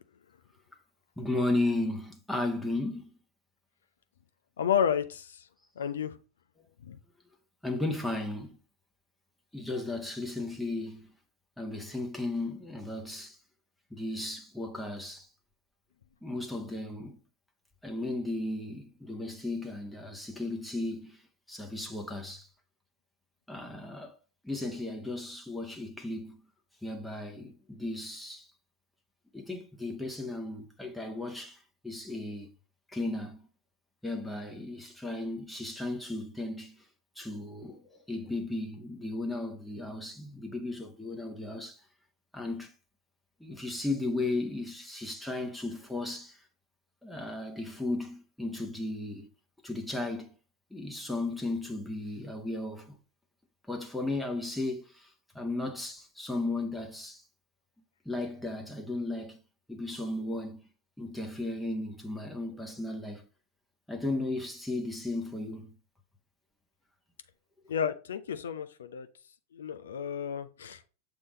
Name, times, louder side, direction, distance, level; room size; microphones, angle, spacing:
voice 1, 1.2-3.1 7.6-8.6 9.5-11.1 11.6-13.4 13.9-15.3 16.2-17.2 17.8-21.2 21.5-22.5 23.5-24.1 24.4-26.4 26.8-28.5 29.3-31.6 31.8-32.5 32.9-33.4 34.0-36.8 37.2-41.8 42.3-42.7 43.4-46.4 47.0-49.3 49.6-50.3 50.7-52.9 53.7-57.2 58.0-59.4 59.7-60.6 61.0-63.3 63.9-65.7, left 2 dB, 5° left, 0.9 m, -35 dB
voice 2, 4.6-5.4 5.8-6.1 6.8-7.0 67.7-69.1 69.5-70.8, left 8 dB, 65° left, 0.6 m, -31 dB
6.9 x 3.5 x 5.0 m
figure-of-eight pair, 90°, 0 cm